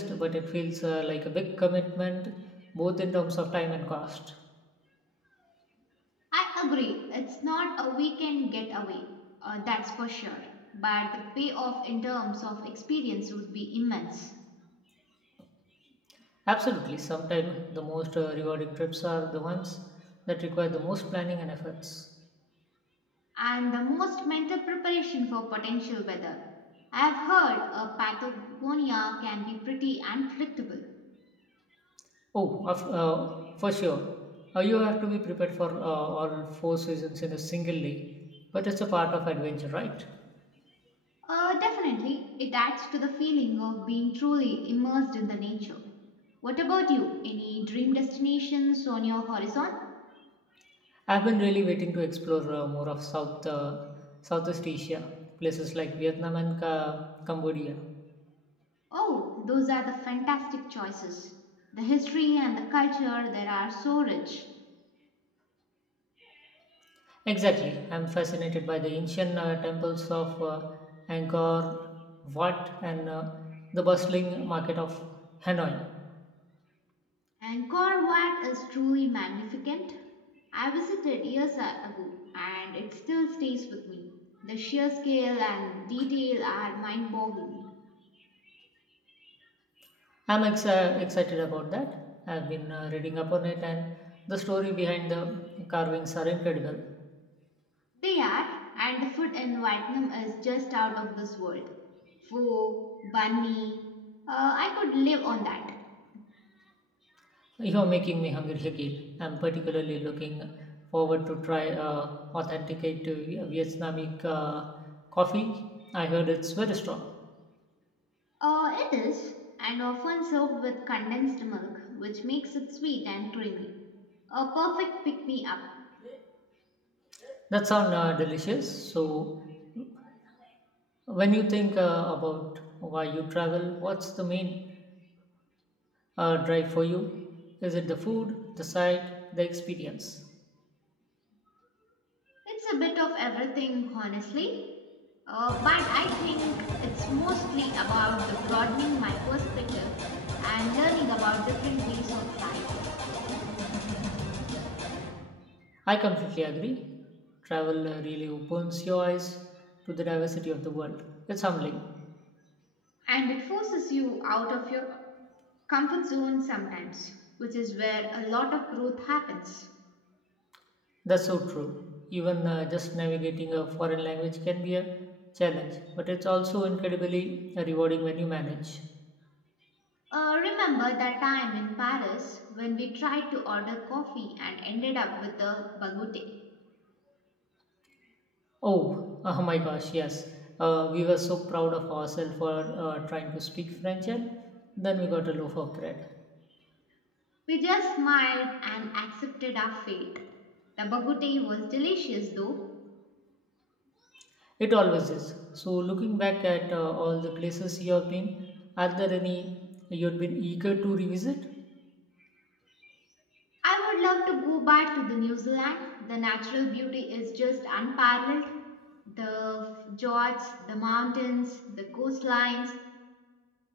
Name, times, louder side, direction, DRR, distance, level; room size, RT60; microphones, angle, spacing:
voice 1, 0.0-2.3 2.7-4.2 16.5-19.8 20.3-22.1 32.3-34.0 34.5-38.0 38.5-39.9 51.1-53.8 54.3-55.1 55.4-57.0 57.3-57.8 66.2-66.3 67.3-70.6 71.1-71.8 72.2-73.3 73.7-75.0 75.4-75.8 90.3-91.9 92.3-93.9 94.3-95.4 95.7-96.8 107.6-110.5 110.9-114.6 115.2-115.5 115.9-117.0 126.0-126.2 127.2-129.3 129.8-129.9 131.1-132.4 132.8-134.5 136.2-137.1 137.6-139.0 139.3-140.2 155.9-156.8 157.4-159.4 159.9-161.0 161.3-161.8 171.0-171.7 172.1-174.9 175.4-178.8 188.6-190.2 190.6-194.3 194.8-195.9 204.6-208.5 208.8-209.5 209.9-211.4, equal, ahead, 1 dB, 2.3 m, -29 dB
voice 2, 6.3-9.0 9.4-14.3 23.3-26.4 26.9-30.8 41.2-45.8 46.4-49.7 58.9-61.3 61.7-64.4 77.4-80.0 80.5-84.0 84.4-87.6 98.0-101.6 102.2-102.8 103.0-103.8 104.3-105.6 118.4-119.3 119.6-123.7 124.3-125.6 142.5-144.5 145.3-146.6 146.8-152.9 163.0-165.0 165.7-167.1 167.4-169.7 180.1-186.1 197.5-200.1 200.8-202.5 213.6-218.4 219.1-222.7, left 3 dB, 55° left, 2 dB, 3.0 m, -29 dB
sound 1, 145.5-155.1, left 1 dB, 15° left, 6.4 m, -35 dB
27.5 x 20.0 x 4.9 m, 1.3 s
wide cardioid pair, 150°, 41 cm